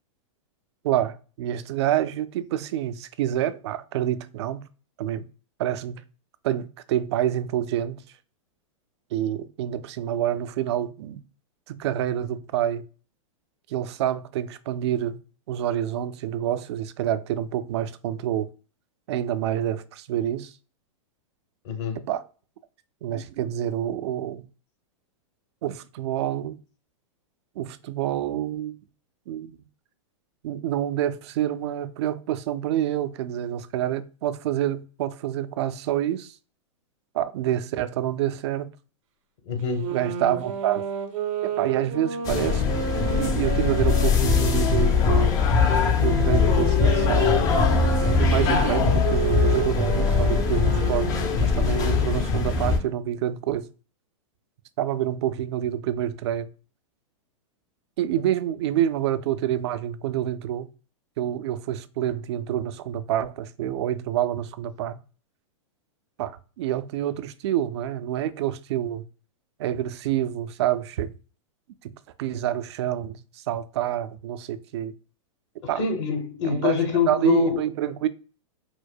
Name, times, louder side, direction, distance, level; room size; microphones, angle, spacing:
voice 1, 0.8-4.6 5.0-5.3 5.6-6.0 6.4-8.0 9.1-11.2 11.7-12.8 13.7-15.2 15.5-18.5 19.1-20.5 22.1-22.2 23.0-24.5 25.6-26.6 27.6-28.8 29.3-29.6 30.4-36.3 37.1-38.7 39.9-40.8 41.4-42.9 43.2-45.1 46.0-47.4 48.2-51.1 51.4-53.7 54.8-56.5 58.0-60.7 61.2-65.0 66.2-69.0 69.6-71.1 71.8-71.9 72.2-73.2 73.5-74.9 75.7-75.8 76.5-76.8 77.1-78.1, right 11 dB, 55° right, 0.4 m, -27 dB
voice 2, 21.6-22.0 39.4-39.9 75.8-77.6, left 7 dB, 60° left, 1.2 m, -25 dB
sound 1, 39.6-45.3 46.0-51.4, right 7 dB, 75° right, 0.8 m, -31 dB
sound 2, 42.2-52.8, left 5 dB, 20° left, 0.4 m, -21 dB
4.5 x 2.1 x 2.3 m
hypercardioid pair, 150°, 17 cm